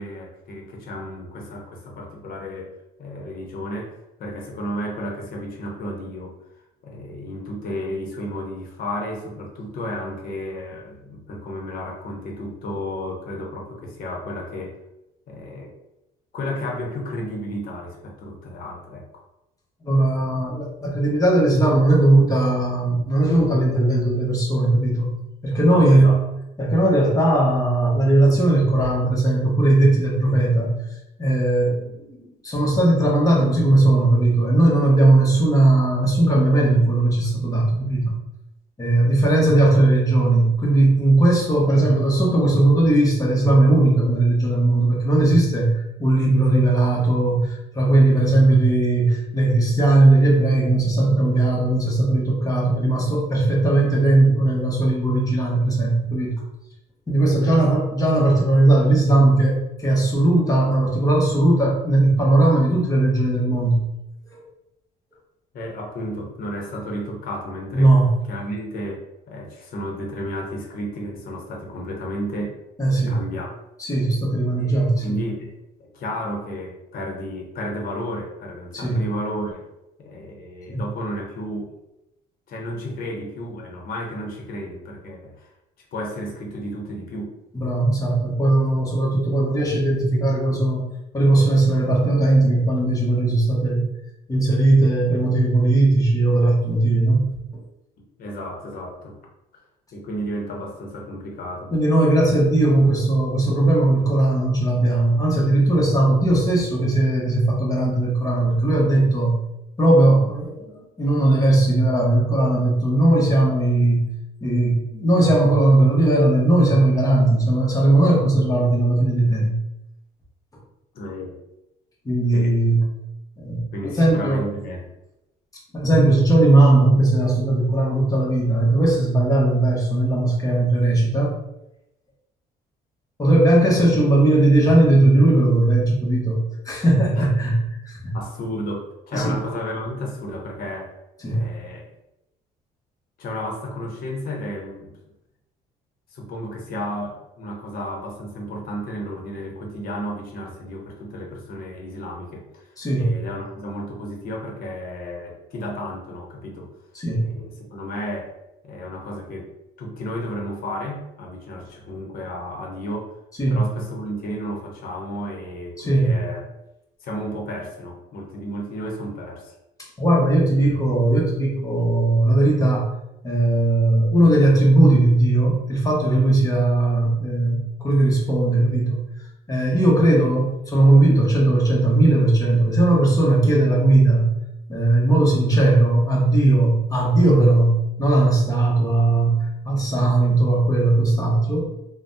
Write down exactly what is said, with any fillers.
che, che c'è un- questa, questa particolare eh, religione, perché secondo me è quella che si avvicina più a Dio eh, in tutti i suoi modi di fare, e soprattutto è anche, eh, per come me la racconti tutto, credo proprio che sia quella che, eh, quella che abbia più credibilità rispetto a tutte le altre, ecco. Allora, la, la credibilità dell'Islam non è dovuta, non è dovuta all'intervento delle persone, capito? Perché noi, Esatto. perché noi in realtà la rivelazione del Corano, per esempio, oppure i detti del profeta, eh, sono stati tramandati così come sono, capito? E noi non abbiamo nessuna- nessun cambiamento in quello che ci è stato dato, capito? Eh, a differenza di altre religioni. Quindi in questo, per esempio, da sotto questo punto di vista, l'Islam è unica come religione al mondo, perché non esiste un libro rivelato fra quelli, per esempio, di- dei cristiani, degli ebrei, che non sia stato cambiato, non sia stato ritoccato, che è rimasto perfettamente identico nella sua lingua originale, per esempio, capito? Quindi questa è già una, già una particolarità dell'Islam che, che è assoluta, una particolare assoluta nel panorama di tutte le religioni del mondo. E appunto non è stato ritoccato, mentre No, chiaramente eh, ci sono determinati scritti che sono stati completamente eh sì, cambiati. sì, sono stati rimaneggiati, sì. Quindi è chiaro che perdi, perde valore, perde un sacco di Sì, valore, e sì. dopo non è più, cioè non ci credi più, è normale che non ci credi perché ci può essere scritto di tutto e di più. Bravo, esatto. E poi non- soprattutto quando riesci a identificare quali, sono- quali possono essere le parti autentiche, quando invece quelle sono state inserite per motivi politici o per altri motivi, no? Esatto, esatto. E quindi diventa abbastanza complicato. Quindi noi, grazie a Dio, con questo, questo problema con il Corano non ce l'abbiamo. Anzi, addirittura è stato Dio stesso che si è, che si è fatto garante del Corano, perché lui ha detto, proprio in uno dei versi rivelati del Corano, ha detto, noi siamo, i, i- noi siamo coloro che lo rivelano e noi siamo i garanti, siamo- saremo noi a conservarlo fino alla fine dei tempi. Eh, sì, Quindi, eh, per quindi esempio, sicuramente per esempio, se c'è un imam che si è studiato il Corano tutta la vita e dovesse sbagliare un verso nella moschea mentre recita, potrebbe anche esserci un bambino di dieci anni dentro di lui che lo corregge, capito? assurdo, cioè è una Sì, cosa veramente assurda perché sì, eh, c'è una vasta conoscenza ed è, suppongo che sia una cosa abbastanza importante nell'ordine del quotidiano avvicinarsi a Dio per tutte le persone islamiche sì, ed è una cosa molto positiva perché ti dà tanto, no? Capito? sì, E secondo me è una cosa che tutti noi dovremmo fare, avvicinarci comunque a, a Dio, però sì, spesso e volentieri non lo facciamo e quindi sì. è- siamo un po' persi, no? Molti di, molti di noi sono persi. Guarda, io ti dico, io ti dico la verità, eh, uno degli attributi di Dio è il fatto che lui sia eh, colui che risponde, capito? Eh, io credo, sono convinto al cento per cento, al mille per cento, che se una persona chiede la guida eh, in modo sincero a Dio, a Dio però, non a una statua, al santo, a quello, a quest'altro,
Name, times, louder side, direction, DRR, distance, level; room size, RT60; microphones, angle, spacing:
voice 1, 0.0-6.4 6.8-14.7 15.3-15.7 16.3-19.2 25.7-26.2 57.4-57.6 65.5-67.9 68.3-72.6 73.1-73.5 74.6-75.5 75.8-79.6 80.0-81.7 82.5-85.5 85.9-87.3 98.2-99.2 99.9-101.7 120.9-121.4 122.3-122.6 123.7-124.8 137.2-137.3 138.1-141.0 141.3-141.8 143.2-145.0 146.1-152.7 152.9-156.7 157.1-158.3 158.6-159.5 159.8-163.1 163.5-166.5 167.0-169.5 189.9-190.3, equal, 60° left, 0 dB, 0.9 m, -32 dB
voice 2, 19.8-25.1 25.4-26.2 26.6-30.7 31.2-32.2 32.4-38.2 38.8-56.4 57.1-63.8 67.7-68.1 72.8-73.2 73.8-75.2 78.7-79.0 80.7-80.8 87.5-90.9 91.1-93.8 94.3-97.3 101.7-109.4 109.8-114.1 114.4-119.6 122.0-122.8 123.4-123.6 124.0-124.4 125.7-131.3 133.2-137.6 137.8-138.2 139.1-139.3 141.2-141.4 152.8-153.2 156.9-157.2 163.4-163.6 165.8-166.1 170.0-172.9 173.2-179.1 179.5-184.3 184.7-191.6, right 2 dB, 20° left, -3 dB, 1.0 m, -18 dB
3.2 x 2.2 x 2.7 m, 0.89 s
cardioid pair, 110°, 17 cm